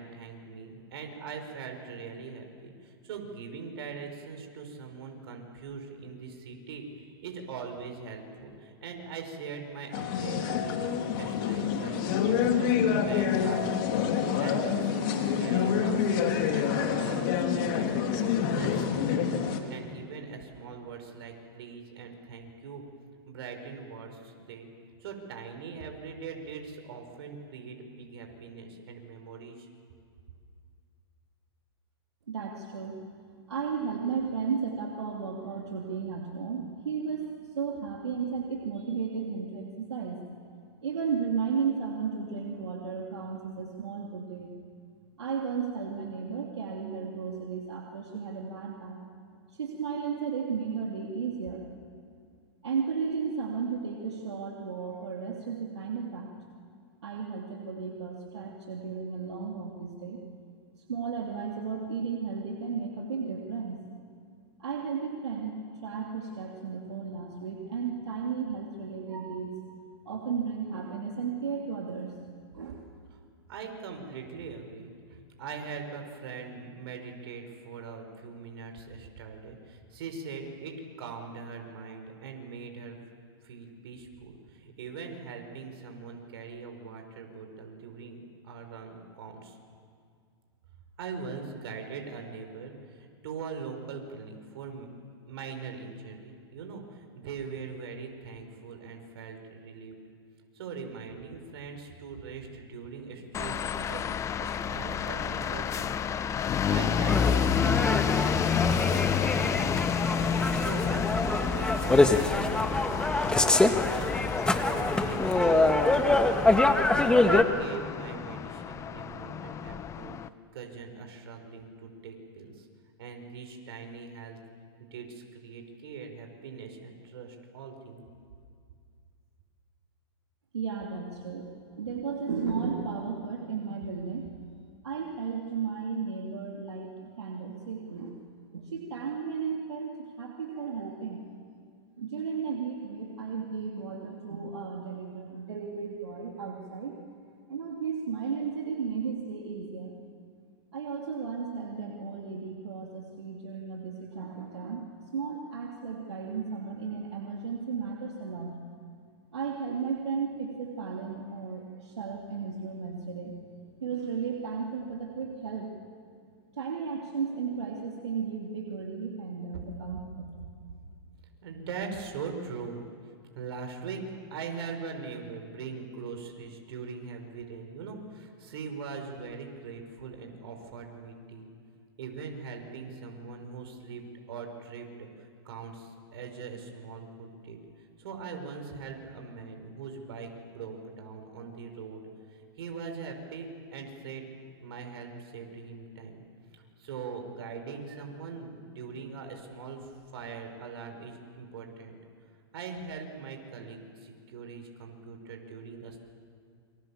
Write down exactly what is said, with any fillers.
thanked me, and I felt really happy. So, giving directions to someone confused in the city is always helpful, and I shared my updates with them as time passed. Now we're free up And here. that was Now we're free up here. Down there. and even a small words like please and thank you brighten words day. So tiny everyday deeds often create big happiness and memories. That's true. I helped my friend set up a workout routine at home. He was so happy and said it motivated him to exercise. Even reminding someone to drink water counts as a small good deed. I once helped my neighbor carry her groceries after she had a bad back. She smiled and said it made her day easier. Encouraging someone to take a short walk or rest is a kind of act. I helped a colleague uh, stretch during a long office day. Small advice about eating healthy can make a big difference. I helped a friend track his steps on the phone last week, and tiny health related deeds often bring happiness and care to others. I completely agree. I helped a friend meditate for a few minutes yesterday. She said it calmed her mind and made her feel peaceful. Even helping someone carry a water bottle during a run counts. I once guided a neighbor to a local clinic for m- minor injury. You know, they were very thankful and felt relieved. So, reminding friends to rest during stress is a kind of self care. What is it? Qu'est-ce que c'est? Ah, viens, assez de l'autre groupe. Gave my medicine important helped my cousin struggling to take pills. And these tiny health deeds create care, happiness, and trust, all things. Yeah, that's true. There was a small power cut in my building. I helped my neighbor light candles safely. She thanked me and I felt happy for helping. During the heat wave, I gave water to a deliver- delivery boy outside. You know, he smiled and said it made his day easier. I also once helped an old lady cross the street during a busy traffic jam. Small acts like guiding someone in an emergency matters a lot. I helped my friend fix a fallen or shelf in his room yesterday. He was really thankful for the quick help. Tiny actions in crisis can give big relief and uh, the comfort. And that's so true. Last week, I helped a neighbor bring groceries during heavy rain. You know, she was very grateful and offered me tea. Even helping someone who slipped or tripped counts as a small good deed. So I once helped a man whose bike broke down on the road. He was happy and said my help saved him time. So, guiding someone during a small fire alarm is important. I helped my colleague secure his computer during a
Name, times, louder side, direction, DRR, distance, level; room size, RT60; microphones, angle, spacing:
voice 1, 0.0-18.1 18.5-19.3 19.7-22.8 23.3-24.7 25.0-29.7 73.5-83.0 83.4-89.6 91.0-94.9 95.3-100.0 100.5-106.2 106.7-107.8 108.1-114.2 114.6-116.9 117.2-120.2 120.5-122.7 123.0-124.4 124.8-128.0 171.4-174.0 174.3-181.5 182.0-187.6 188.0-192.0 192.3-194.3 194.6-196.2 196.8-202.0 202.5-206.0, right 5 dB, 65° right, 4 dB, 5.4 m, -41 dB
sound 1, 9.9-19.6, left 7 dB, 55° left, 3.3 m, -27 dB
voice 2, 32.3-33.0 33.5-40.2 40.8-44.5 45.2-49.0 49.6-51.7 52.6-56.3 57.0-60.2 60.9-63.8 64.6-65.5 65.8-69.5 70.0-72.1 72.5-72.8 130.5-131.5 131.8-134.3 134.8-138.2 138.5-141.2 142.0-147.0 147.5-149.9 150.7-154.8 155.1-158.5 159.3-163.3 163.8-165.7 166.5-170.3, right 6 dB, 90° right, -1 dB, 2.8 m, -34 dB
sound 2, 103.3-120.3, left 8 dB, 20° left, 0.8 m, -30 dB
sound 3, 107.1-117.4, left 2 dB, 5° left, 1.5 m, -25 dB
28.5 x 26.0 x 7.3 m, 2.2 s
hypercardioid pair, 120°, 14 cm